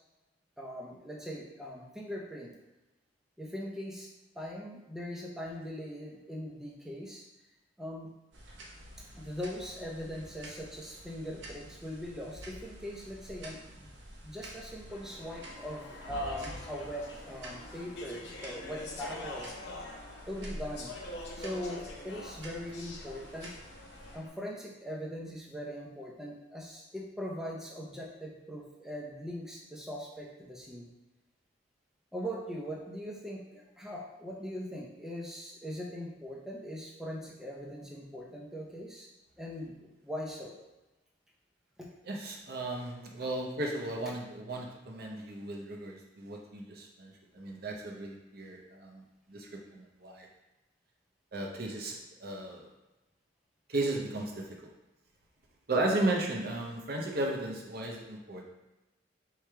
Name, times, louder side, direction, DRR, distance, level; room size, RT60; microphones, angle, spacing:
voice 1, 0.6-2.5 3.4-4.1 4.3-7.2 7.8-8.1 9.1-13.9 14.2-19.5 20.3-20.9 21.4-23.5 24.1-30.9 32.1-39.1 39.4-40.6 41.8-41.9, equal, 5° right, -2 dB, 0.6 m, -41 dB
sound 1, 8.3-24.2, right 1 dB, 80° right, 0.9 m, -49 dB
Speech / Chatter, 14.9-24.3, left 2 dB, 65° left, 0.8 m, -46 dB
voice 2, 42.1-50.3 51.3-52.7 53.7-54.6 55.7-58.4, right 2 dB, 55° right, 0 dB, 0.7 m, -35 dB
4.7 x 3.2 x 3.3 m, 1.0 s
head